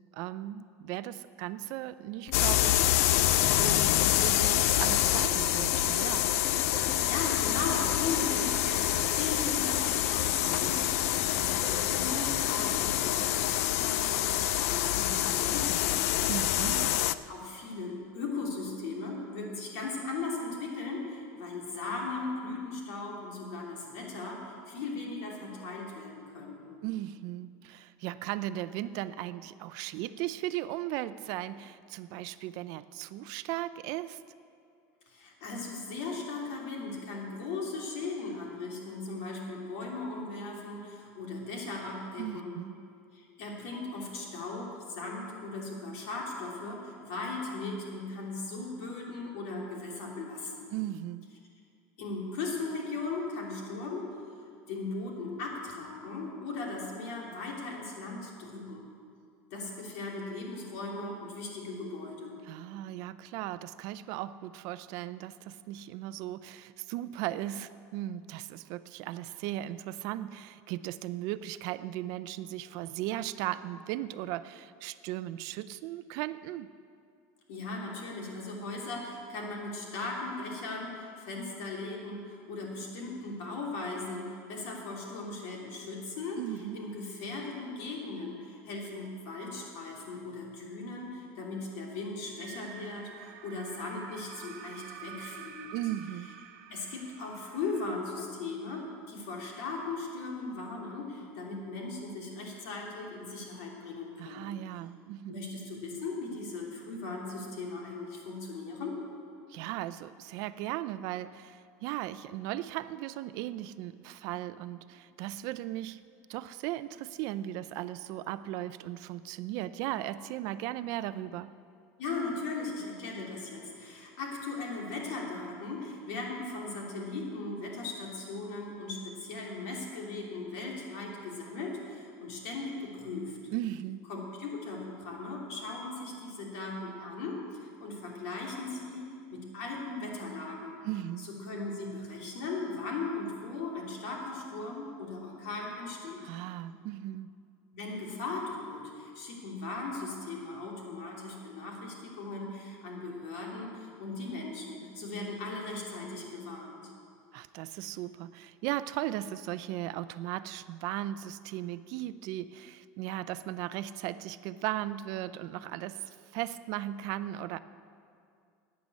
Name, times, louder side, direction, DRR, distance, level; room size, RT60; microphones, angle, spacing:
voice 1, 0.1-2.9 3.5-6.3 16.3-16.9 26.8-34.2 42.2-42.8 50.7-51.3 62.4-76.7 86.4-86.8 95.7-96.3 104.2-105.4 109.5-116.0 116.3-121.5 133.5-134.0 140.8-141.3 146.2-147.3 157.3-167.6, right 14 dB, 50° right, 14 dB, 0.5 m, -37 dB
sound 1, 2.3-17.1, left 14 dB, 85° left, 0.4 m, -27 dB
sound 2, 2.3-14.5 14.9-15.0, left 3 dB, 45° left, 2.2 m, -44 dB
voice 2, 7.0-16.3 17.3-26.8 35.1-42.6 43.1-50.7 52.0-54.0 54.7-58.8 59.5-62.4 77.5-86.4 86.7-95.7 96.7-104.6 105.3-109.0 122.0-133.4 134.1-140.8 141.2-146.2 147.7-156.9 157.7-157.8, left 3 dB, 65° left, -1 dB, 3.1 m, -38 dB
sound 3, 92.4-98.0, right 9 dB, 90° right, 1.0 m, -48 dB
11.5 x 9.5 x 8.3 m, 2.3 s
cardioid pair, 170°, 8 cm